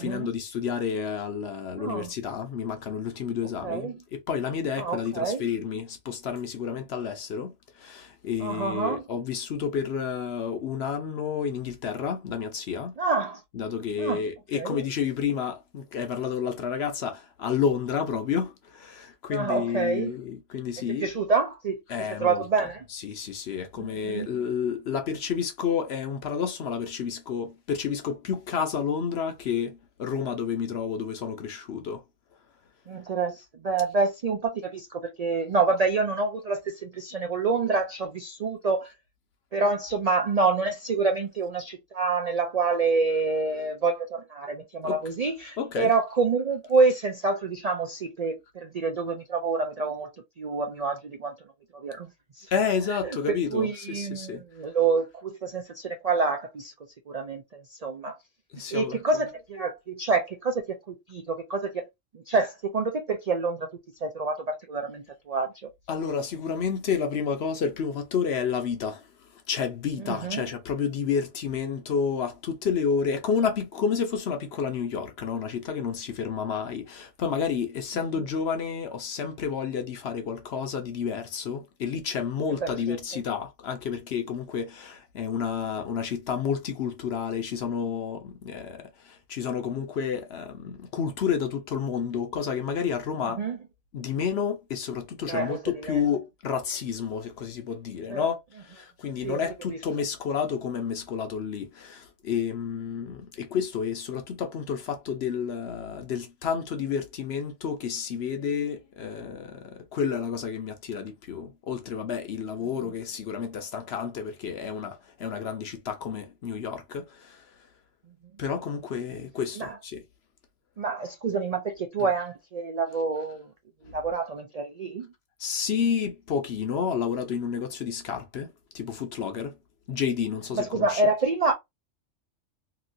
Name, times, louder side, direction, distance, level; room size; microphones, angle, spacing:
voice 1, 0.0-12.9 13.5-21.1 21.9-22.4 22.9-32.0 32.9-33.0 44.8-45.0 45.6-45.9 52.5-54.4 58.5-59.0 65.9-69.1 69.5-93.4 93.9-117.4 118.4-120.0 125.4-128.5 128.7-129.5 129.9-131.0, left 7 dB, 60° left, 0.9 m, -30 dB
voice 2, 1.8-2.1 3.6-4.0 4.8-5.5 8.4-9.0 13.0-13.4 14.0-14.2 14.5-14.8 19.3-20.1 20.9-21.8 22.1-22.9 23.8-24.3 32.9-38.9 39.5-50.1 50.4-51.3 51.7-52.1 52.4-52.5 53.0-56.7 57.1-58.2 58.7-61.9 62.1-63.7 64.0-65.7 70.0-70.5 82.6-83.0 93.4-93.6 95.3-96.0 98.1-98.2 99.2-99.4 99.7-99.8 119.6-119.7 120.8-123.5 123.8-125.1 130.5-131.5, right 4 dB, 65° right, 0.3 m, -27 dB
3.0 x 2.8 x 2.6 m
omnidirectional pair, 1.3 m